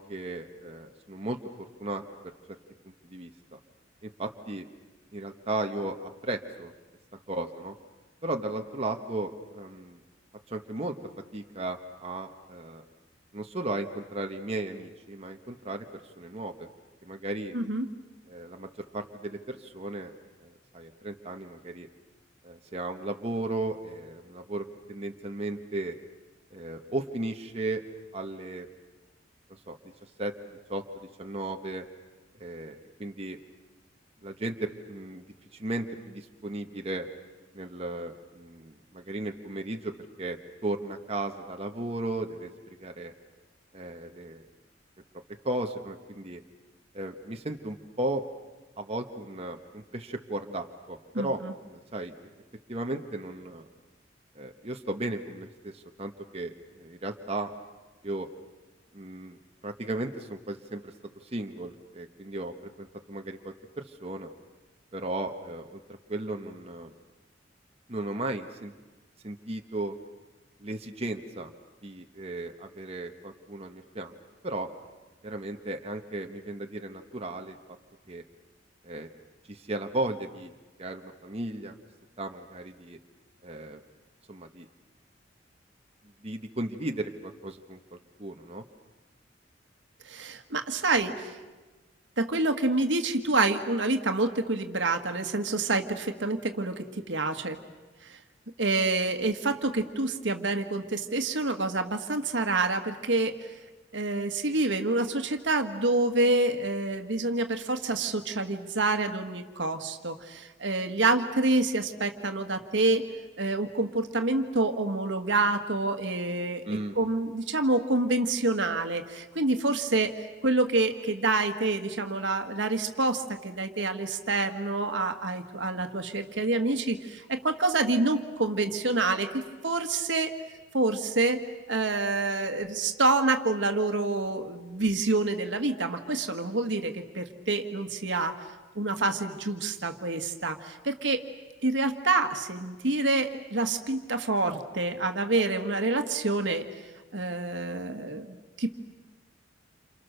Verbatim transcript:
che, ehm, sono molto fortunato per certi punti di vista. E infatti in realtà io apprezzo questa cosa, no, però dall'altro lato, ehm, faccio anche molta fatica a ehm, non solo a incontrare i miei amici, ma a incontrare persone nuove, perché magari, Mh-mh. ehm, la maggior parte delle persone, ehm, sai a trenta anni magari, ehm, si ha un lavoro, ehm, un lavoro che tendenzialmente, ehm, o finisce alle non so, diciassette, diciotto, diciannove, ehm, e quindi la gente, mhmm, difficilmente è più disponibile nel mhmm, magari nel pomeriggio perché torna a casa da lavoro, deve sbrigare, ehm, le le proprie cose, no, e quindi, ehm, mi sento un po' a volte un un pesce fuor d'acqua, Mh-mh. però, mhmm, sai effettivamente non ehm, io sto bene con me stesso, tanto che, ehm, in realtà io, mhmm, praticamente son quasi sempre stato single e quindi ho frequentato magari qualche persona, però, ehm, oltre a quello non non ho mai sen sentito l'esigenza di, ehm, avere qualcuno al mio fianco. Però chiaramente è anche, mi vien da dire, naturale il fatto che, ehm, ci sia la voglia di creare una famiglia a quest'età, magari di ehm, insomma di di di condividere qualcosa con qualcuno, no? Ma sai, da quello che mi dici tu hai una vita molto equilibrata, nel senso sai perfettamente quello che ti piace. Ehm, e il fatto che tu stia bene con te stesso è una cosa abbastanza rara perché, ehm, si vive in una società dove, ehm, bisogna per forza socializzare ad ogni costo. Ehm, gli altri si aspettano da te, ehm, un comportamento omologato e e Mh. con diciamo convenzionale. Quindi forse quello che che dai te, diciamo la la risposta che dai te all'esterno a ai tu alla tua cerchia di amici è qualcosa di non convenzionale che forse forse, ehm, stona con la loro visione della vita, ma questo non vuol dire che per te non sia una fase giusta questa, perché in realtà sentire la spinta forte ad avere una relazione, ehm, ti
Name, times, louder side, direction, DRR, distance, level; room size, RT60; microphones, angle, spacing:
voice 1, 0.0-2.0 2.8-3.6 4.0-4.7 5.1-6.7 7.3-7.7 8.2-10.0 10.5-10.9 11.3-12.8 13.3-15.9 16.2-16.7 17.0-17.5 18.3-20.1 20.4-21.9 22.4-26.0 26.5-27.8 28.1-28.7 29.7-29.8 30.2-31.9 32.4-33.4 34.2-35.2 35.5-37.1 37.5-39.9 40.2-42.5 42.8-43.1 43.7-44.4 45.4-46.4 46.9-48.2 48.8-51.4 51.7-52.3 52.7-53.6 54.3-57.5 58.0-58.3 58.9-59.4 59.6-60.9 61.2-64.3 64.9-66.9 67.9-68.7 69.2-70.0 70.6-71.5 71.8-74.2 74.4-74.7 75.2-77.6 78.1-78.2 78.8-79.1 79.5-80.5 80.8-81.7 82.2-83.0 83.4-83.8 84.3-84.7 86.2-88.6 116.6-117.0, right 2 dB, 35° right, 4 dB, 1.3 m, -35 dB
voice 2, 17.5-17.9 51.1-51.5 90.1-91.4 92.2-97.6 98.0-98.2 98.6-103.3 103.9-113.0 113.4-116.6 116.9-120.1 120.4-130.3 130.7-131.4 131.7-138.3 138.7-141.2 141.6-146.6 147.1-148.7, right 2 dB, 80° right, 6 dB, 1.7 m, -27 dB
28.5 x 28.5 x 6.7 m, 1.2 s
head